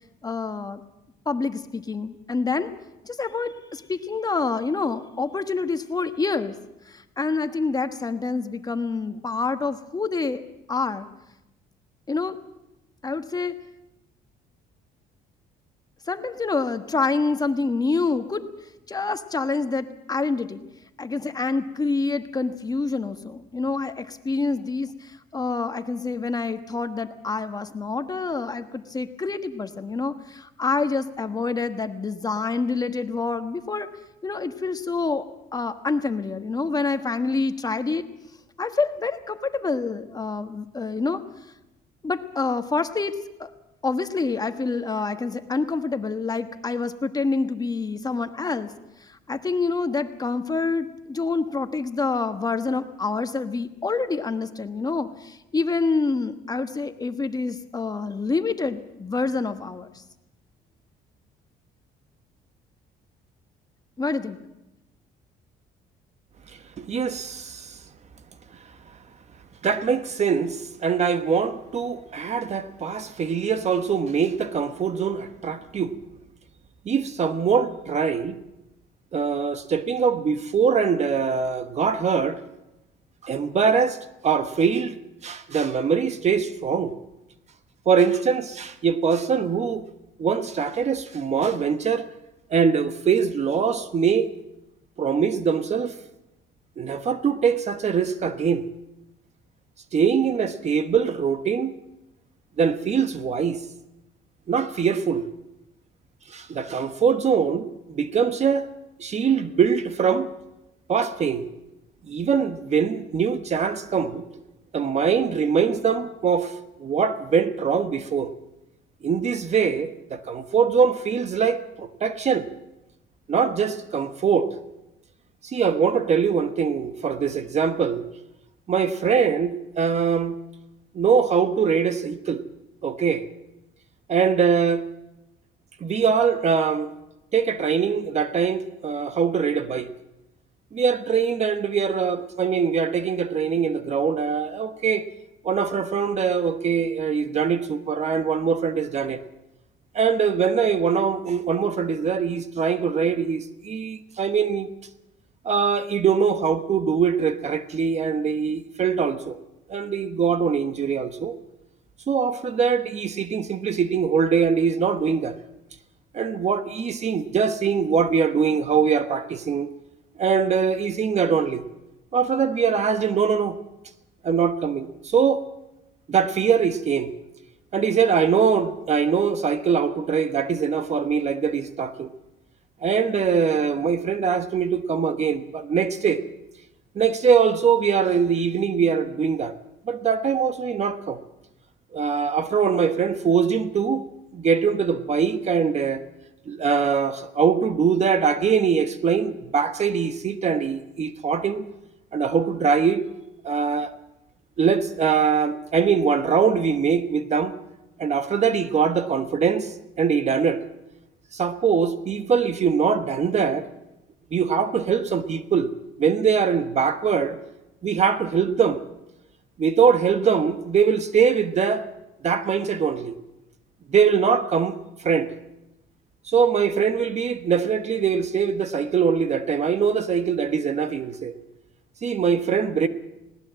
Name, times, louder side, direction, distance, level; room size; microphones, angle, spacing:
voice 1, 0.2-0.8 1.2-2.7 3.0-6.5 6.9-10.4 10.7-11.1 12.1-12.4 13.0-13.5 16.1-18.5 18.9-20.6 21.0-33.9 34.2-35.2 35.5-38.1 38.6-41.2 42.0-43.5 43.8-48.7 49.0-60.0 64.0-64.4, left 4 dB, 20° left, 1.4 m, -27 dB
voice 2, 66.8-67.8 69.6-75.9 76.8-78.4 79.1-82.4 83.2-85.0 85.2-86.9 87.9-89.8 90.2-92.0 92.5-94.3 95.0-95.9 96.8-98.7 99.9-101.7 102.6-103.6 104.5-105.3 106.3-108.7 109.0-110.3 110.9-111.5 112.1-114.2 114.7-116.5 116.8-118.3 119.0-122.5 123.3-124.5 125.4-128.0 128.7-130.4 130.9-132.4 132.8-133.2 134.1-134.8 135.8-136.9 137.3-139.9 140.7-145.1 145.4-149.2 149.9-154.7 155.4-159.4 159.7-161.4 162.1-165.4 166.1-169.7 170.2-171.6 172.1-173.6 174.2-175.4 176.1-177.1 177.7-182.1 182.8-186.2 186.9-189.5 189.9-191.2 191.9-194.0 194.3-196.0 196.5-201.6 202.1-203.0 203.4-203.9 204.6-207.5 208.0-210.6 211.3-213.7 214.3-215.7 216.0-217.4 217.8-218.8 219.6-221.9 222.2-223.1 223.9-224.7 225.0-225.3 226.3-231.4 232.0-232.9, right 6 dB, 40° right, 1.2 m, -22 dB
20.0 x 18.5 x 7.6 m
cardioid pair, 110°, 17 cm